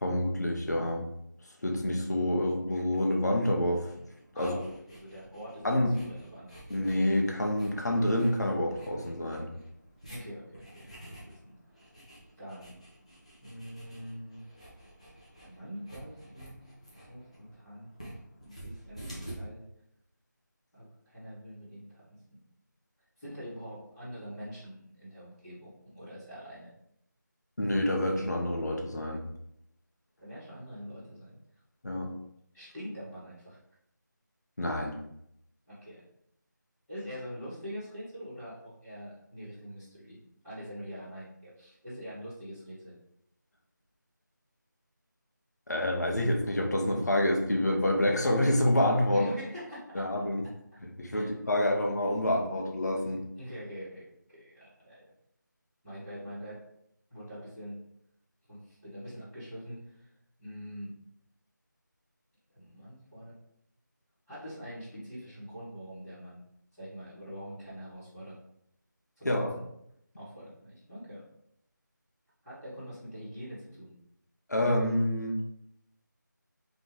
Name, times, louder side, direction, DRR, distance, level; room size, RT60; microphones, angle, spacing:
voice 1, 0.0-1.0 1.6-3.9 4.4-4.6 5.6-5.9 6.7-9.5 27.6-29.2 31.8-32.1 34.6-35.0 45.7-49.2 49.9-50.4 51.0-53.2 69.2-69.5 74.5-75.4, left 1 dB, 60° left, 1 dB, 1.0 m, -27 dB
sound 1, 3.7-19.4, right 1 dB, 20° left, 0.6 m, -50 dB
voice 2, 4.3-6.5 10.0-10.9 11.2-11.5 12.4-12.8 13.4-14.4 15.4-16.6 17.0-19.6 20.7-22.4 23.2-26.7 30.2-31.4 32.5-33.6 35.7-36.0 36.9-40.2 40.4-42.9 49.1-50.1 51.1-51.4 53.3-54.0 54.3-55.0 55.8-56.6 57.1-57.8 58.5-60.1 60.4-60.9 62.5-63.4 64.3-66.4 66.8-68.3 69.2-69.6 70.1-71.2 72.4-73.9, equal, ahead, -22 dB, 1.0 m, -44 dB
3.7 x 3.1 x 3.6 m, 0.75 s
figure-of-eight pair, 180°, 11 cm